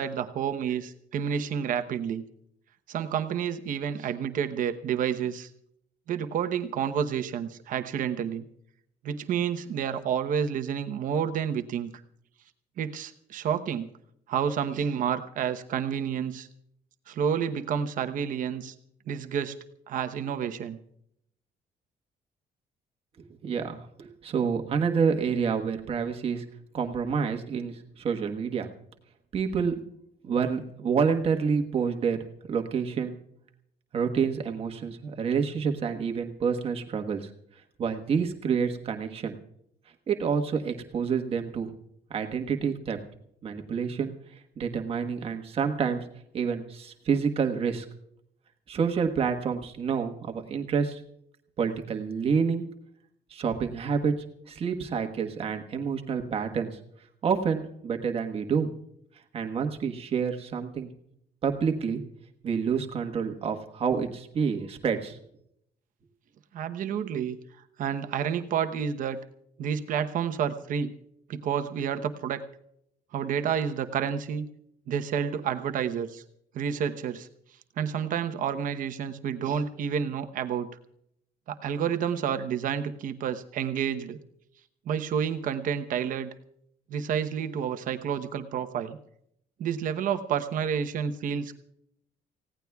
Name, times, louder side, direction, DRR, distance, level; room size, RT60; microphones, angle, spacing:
voice 1, 0.0-2.2 2.9-5.5 6.1-8.4 9.0-11.9 12.8-13.9 14.3-16.5 17.1-18.7 19.1-19.5 19.9-20.8 66.5-67.4 67.8-69.2 69.6-70.9 71.3-72.4 73.1-74.5 74.9-76.2 76.5-77.3 77.8-80.7 81.5-84.2 84.9-86.3 86.9-89.0 89.6-91.5, right 8 dB, 55° right, 9 dB, 1.0 m, -29 dB
voice 2, 23.2-26.4 26.7-28.7 29.3-29.8 30.2-32.2 32.5-33.2 33.9-37.3 37.8-39.4 40.1-41.7 42.1-43.0 43.4-44.1 44.6-46.0 46.3-47.8 48.7-51.0 51.6-52.6 53.3-54.1 54.5-56.8 57.2-58.7 59.3-60.9 61.4-62.0 62.4-65.2, right 6 dB, 40° right, 5 dB, 1.4 m, -28 dB
29.0 x 17.0 x 2.3 m, 0.73 s
cardioid pair, 180°, 16 cm